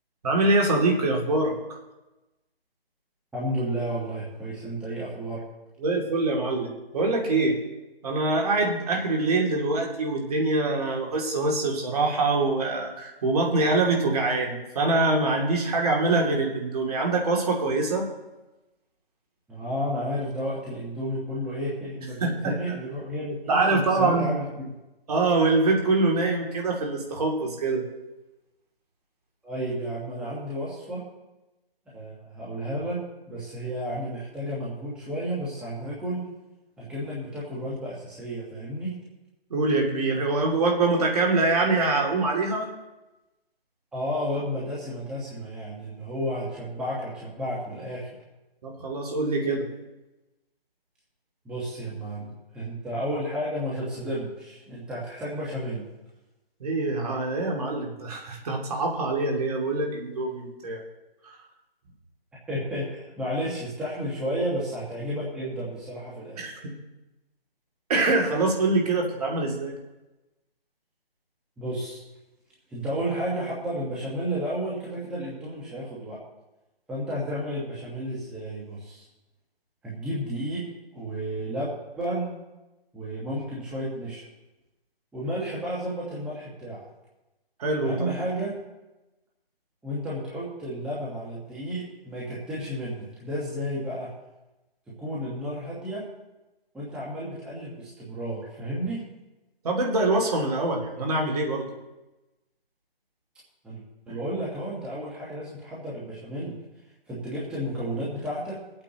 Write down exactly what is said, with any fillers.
عامل ايه يا صديقي؟ اخبارك؟ الحمد لله، والله كويس. انت ايه اخبارك؟ زي الفل يا معلم. بقول لك ايه، انا قاعد اخر الليل دلوقتي والدنيا هس هس بصراحه و... وبطني قلبت وجعان، فانا ما عنديش حاجه اعملها غير الاندومي. عندك وصفه كويسه؟ اه، انا عارف ده وقت الاندومي كله. ايه انت بتتزنق بتروح جايب انت الكيس عارف وتسويه طبعا. عامل كده. اه، والبيت كله نايم كده في الاستخبص كده. طيب يا عم، انا عندي وصفه. آه هقولها لك، بس هي يعني محتاجه مجهود شويه، بس هتاكل اكنك بتاكل وجبه اساسيه، فاهمني؟ قول يا كبير، هو وجبه متكامله يعني هقوم عليها؟ اه، وجبه دسمه دسمه، يعني اللي هو هتشبعك هتشبعك من الاخر. طب خلاص قول لي كده. بص يا معلم، انت اول حاجه ما تتصدمش، انت هتحتاج بشاميل. ايه يا ع- ايه يا معلم انت انت هتصعبها عليا ليه؟ بقول لك اندومي بتاع. معلش، استحمل شوية بس هتعجبك جدا بصراحة في الآخر. خلاص قول لي كده بتتعمل ازاي. بص، انت أول حاجة حضر البشاميل الأول، كده كده الإندومي مش هياخد وقت. فأنت هتعمل البشاميل إزاي؟ بص، هتجيب دقيق ولبن وممكن شوية نشا وملح، بقى ظبط الملح بتاعك. حلو أهم طب. حاجة، وانت بتحط اللبن على الدقيق ما يكتلش منك. ده ازاي بقى؟ تكون النار هادية وانت عمال بتقلب باستمرار، فاهمني؟ طب ابدأ الوصفة من الأول، يعني أنا أعمل إيه برضه؟ انا بقول لك اهو، انت اول حاجه لازم تحضر البشاميل. فانت جبت المكونات بتاعتك.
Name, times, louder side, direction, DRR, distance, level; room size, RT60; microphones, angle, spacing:
voice 1, 0.2-1.8 5.8-7.6 8.0-18.0 22.2-22.6 23.5-24.3 25.1-27.8 39.5-42.7 48.6-49.7 56.6-60.8 61.2-61.4 66.4-66.7 67.9-69.7 87.6-88.1 99.6-101.7 104.1-104.2, right 2 dB, 40° right, 0 dB, 2.7 m, -24 dB
voice 2, 3.3-5.4 19.5-24.7 29.4-31.0 31.9-36.2 36.8-38.9 43.9-48.1 51.4-55.9 62.5-66.5 71.6-72.0 72.7-76.2 76.9-79.0 79.8-80.6 80.9-82.3 82.9-84.2 85.1-86.8 87.8-88.5 89.8-94.1 95.0-96.0 96.7-99.0 103.6-103.8 104.1-106.5 107.1-108.6, equal, 5° right, -8 dB, 1.4 m, -32 dB
22.0 x 8.8 x 3.0 m, 1.0 s
figure-of-eight pair, 155°, 30 cm